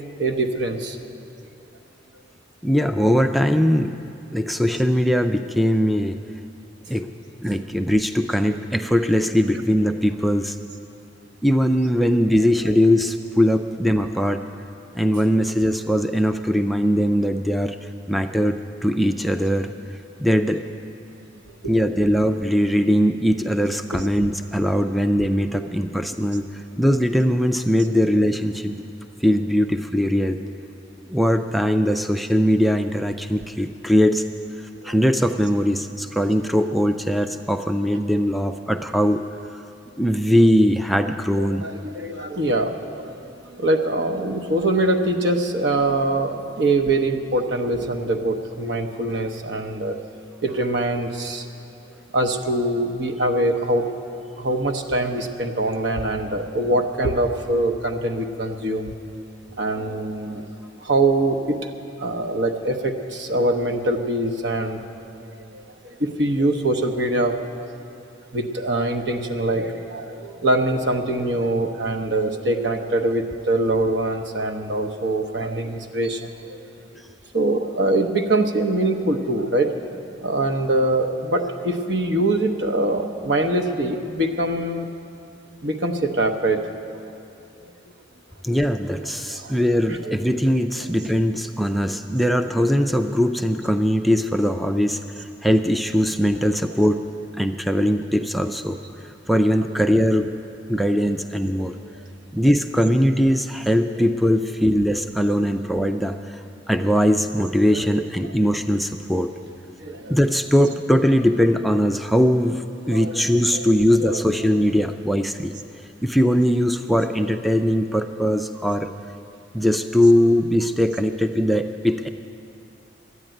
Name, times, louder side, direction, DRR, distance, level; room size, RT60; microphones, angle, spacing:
voice 1, 0.2-1.0 9.5-9.6 12.4-12.5 21.6-21.7 23.6-24.0 25.5-25.7 28.1-28.2 34.8-35.0 41.3-50.0 50.4-51.4 52.1-53.8 54.4-59.0 59.6-60.5 60.8-61.6 62.0-64.8 65.4-67.3 68.3-76.6 77.3-79.7 80.2-84.9 85.6-86.6 89.3-90.1 90.4-90.9 96.3-96.5 96.8-96.9 97.7-97.9 101.0-101.2 102.8-102.9 104.0-104.1 105.2-105.3 107.7-108.1 109.8-110.2 110.6-110.7 112.8-114.3 117.3-117.4 120.0-120.1 121.1-121.2, right 2 dB, 70° right, 3 dB, 1.0 m, -24 dB
voice 2, 2.6-3.9 4.3-6.2 6.9-7.1 7.4-10.6 11.4-14.4 14.9-19.7 20.2-20.6 21.7-28.8 29.2-30.4 31.1-34.2 34.8-39.2 40.0-41.7 88.4-97.0 97.4-98.8 99.0-100.3 100.7-101.7 102.3-109.3 110.1-115.5 116.0-118.9 119.5-122.1, equal, ahead, 6 dB, 0.3 m, -20 dB
12.0 x 9.8 x 9.0 m, 2.6 s
head